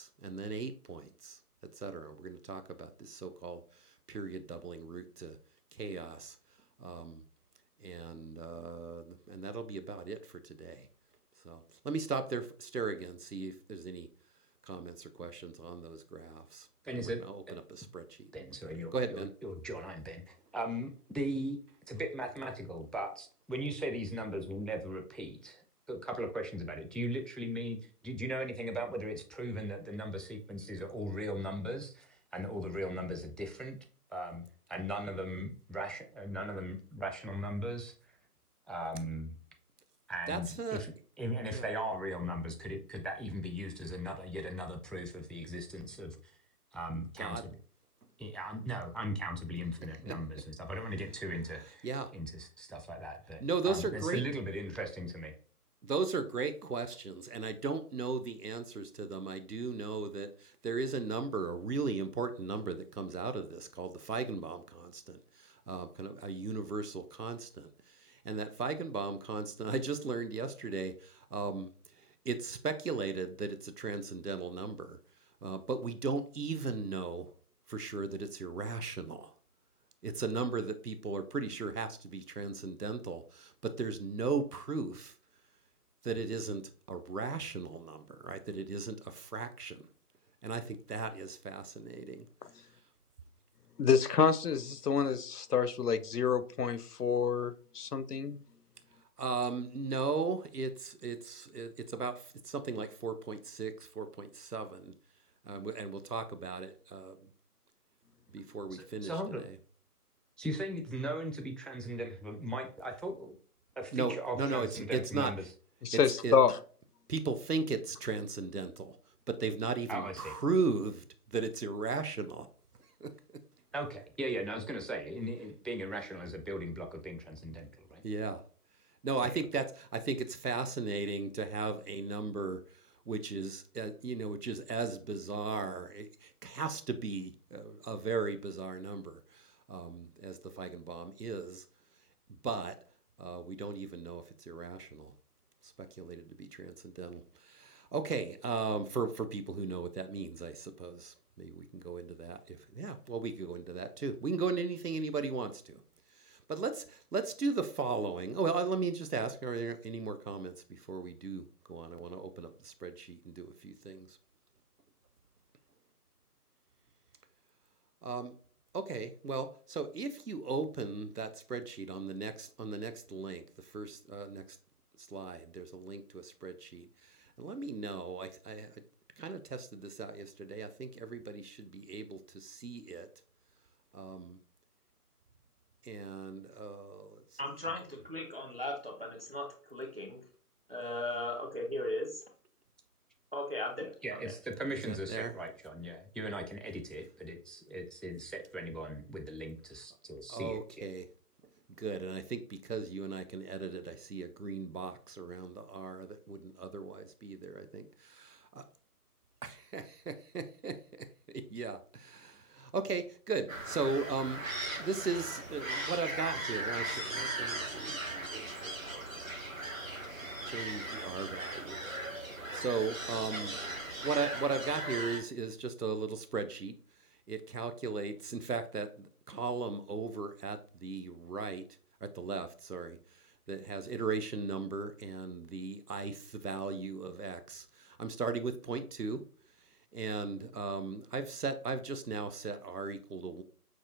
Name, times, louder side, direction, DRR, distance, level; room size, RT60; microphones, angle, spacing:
voice 1, 0.0-1.4 1.8-5.4 5.7-6.4 6.8-7.2 7.8-10.9 11.4-14.1 14.6-16.7 16.9-18.5 18.9-19.3 40.3-40.8 41.5-41.7 47.2-47.4 50.0-50.1 51.8-52.1 53.4-54.2 55.8-75.0 75.4-77.3 77.7-79.3 80.0-85.1 86.0-86.6 86.9-89.8 90.4-92.2 99.2-104.9 105.4-107.3 108.3-109.1 109.5-109.6 113.9-115.3 115.9-116.4 117.1-119.0 119.3-122.5 123.0-123.1 128.0-128.4 129.0-141.6 142.3-142.7 143.2-145.1 145.6-145.7 146.0-155.8 156.2-164.2 168.0-168.3 168.7-174.6 175.0-178.8 179.2-183.1 183.9-184.4 185.8-187.4 194.7-195.3 200.3-201.1 201.8-208.6 209.4-210.8 211.5-214.4 214.8-219.2 219.5-219.6 220.2-221.8 222.1-223.6 224.0-226.8 227.3-231.7 232.0-239.2 239.9-243.4, right 4 dB, 75° right, 10 dB, 0.7 m, -37 dB
voice 2, 16.8-17.2 18.3-21.6 21.9-25.6 25.9-27.8 28.0-33.8 34.1-37.9 38.7-39.4 40.1-40.9 41.2-46.2 46.7-47.6 48.2-51.9 52.1-53.4 53.7-55.4 108.7-109.4 110.4-113.4 113.8-115.4 119.9-120.3 123.7-128.0 129.2-129.3 194.0-200.9, equal, ahead, 4 dB, 0.4 m, -39 dB
voice 3, 93.8-98.4 115.8-116.5, left 6 dB, 80° left, 14 dB, 0.6 m, -28 dB
voice 4, 187.4-190.2 190.7-192.2 193.3-194.2, left 1 dB, 40° right, 2 dB, 0.8 m, -38 dB
sound 1, 213.5-225.2, right 2 dB, 60° right, 1.1 m, -38 dB
6.1 x 2.6 x 2.5 m, 0.43 s
figure-of-eight pair, 180°, 46 cm